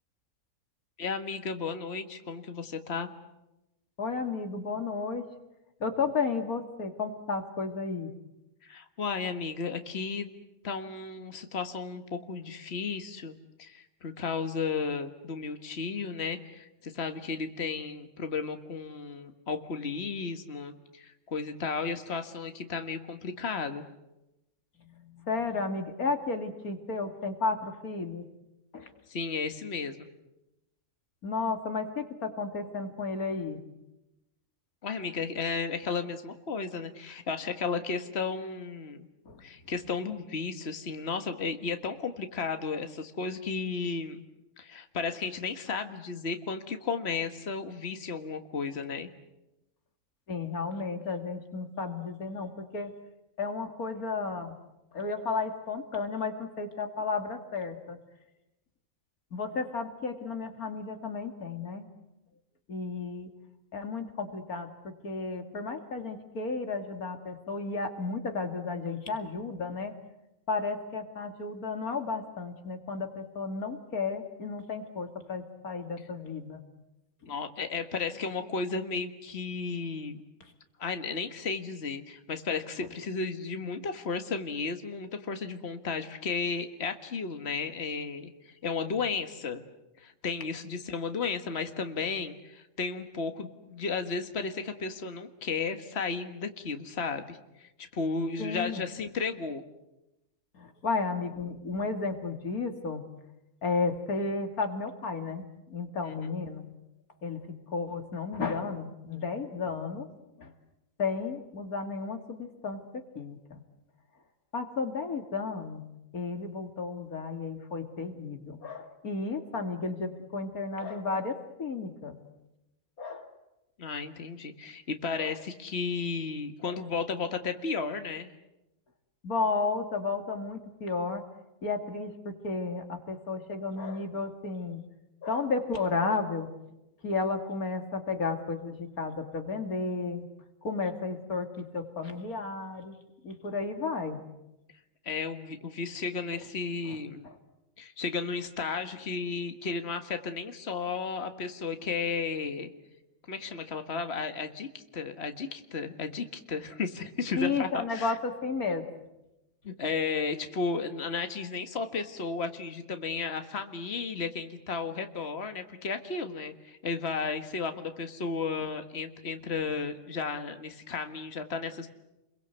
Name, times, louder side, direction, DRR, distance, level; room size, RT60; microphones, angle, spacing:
voice 1, 1.0-3.1 8.6-10.3 10.6-23.9 29.1-30.0 34.8-39.0 39.4-44.2 44.6-49.1 77.3-80.2 80.8-89.6 90.0-99.6 106.0-106.5 123.8-128.3 145.0-147.3 147.8-152.7 153.3-158.2 159.6-171.9, left 5 dB, 45° left, 8 dB, 1.8 m, -34 dB
voice 2, 4.0-5.2 5.8-8.1 24.8-28.3 28.7-28.9 31.2-33.6 39.3-39.4 50.3-52.9 53.4-54.6 54.9-58.0 59.3-61.9 62.7-63.3 63.7-69.9 70.5-76.6 77.2-77.3 80.4-80.5 98.4-98.8 100.6-103.0 103.6-105.4 105.7-106.7 107.2-110.1 110.4-110.5 111.0-112.8 113.1-113.6 114.5-115.8 116.1-122.2 123.0-123.3 125.2-125.4 126.6-126.8 129.2-131.2 131.6-134.8 135.2-136.5 137.0-140.3 140.6-143.0 143.2-144.2 146.8-147.0 147.2-147.3 157.3-158.8, left 4 dB, 80° left, 6 dB, 2.8 m, -33 dB
29.5 x 22.5 x 8.1 m, 0.93 s
omnidirectional pair, 1.5 m